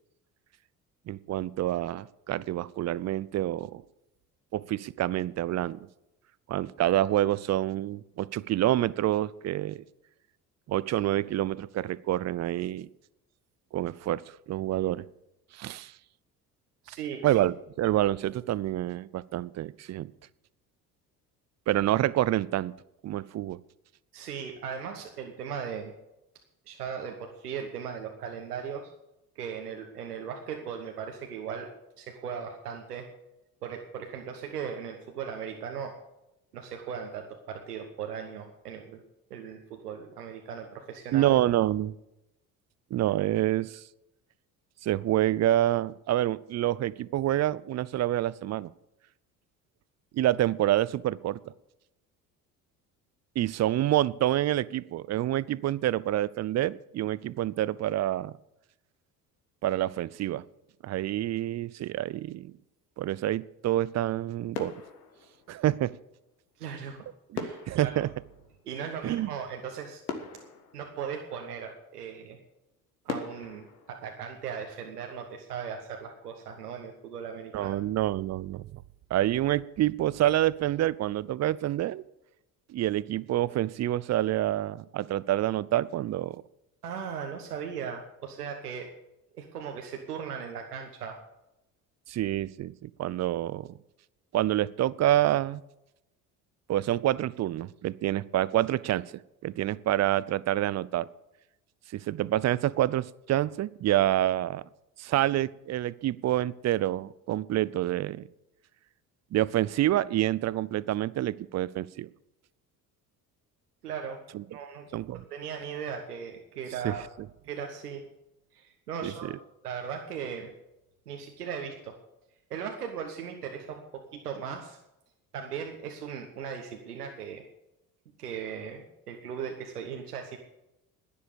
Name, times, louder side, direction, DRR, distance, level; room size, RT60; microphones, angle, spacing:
voice 1, 1.1-3.8 4.5-5.9 6.5-9.8 10.7-12.9 13.7-14.2 14.5-15.1 15.5-15.9 17.2-20.1 21.7-22.7 23.0-23.6 41.1-41.9 42.9-43.8 44.8-48.7 50.1-51.5 53.4-58.3 59.6-60.4 60.8-62.6 63.0-64.7 65.5-66.0 67.3-68.1 69.0-69.3 77.5-78.8 79.1-82.0 82.7-86.4 92.1-93.8 94.3-95.6 96.7-101.1 101.9-104.6 105.0-108.2 109.3-112.1 114.3-114.4 114.9-115.2 116.8-116.9 119.0-119.3, right 13 dB, 35° right, 20 dB, 0.6 m, -27 dB
voice 2, 16.8-17.3 24.1-25.9 26.7-28.9 29.3-31.7 32.0-33.1 33.6-35.9 36.5-39.0 39.3-41.3 66.6-67.1 67.3-68.0 68.7-70.0 70.7-72.4 73.0-77.7 86.8-88.9 89.3-91.2 113.8-114.2 114.5-114.9 115.1-117.0 117.5-118.0 118.5-119.4 119.6-120.5 121.1-121.9 122.5-124.8 125.3-127.4 128.2-130.4, right 7 dB, 85° right, 3 dB, 1.3 m, -38 dB
sound 1, 64.1-64.2 64.5-66.0 67.3-69.3 69.7-69.8 70.1-71.6 72.2-72.3 73.1-75.0 75.3-75.5, left 5 dB, 80° left, 1.6 m, -41 dB
11.5 x 10.5 x 7.0 m, 0.89 s
hypercardioid pair, 55°, 45 cm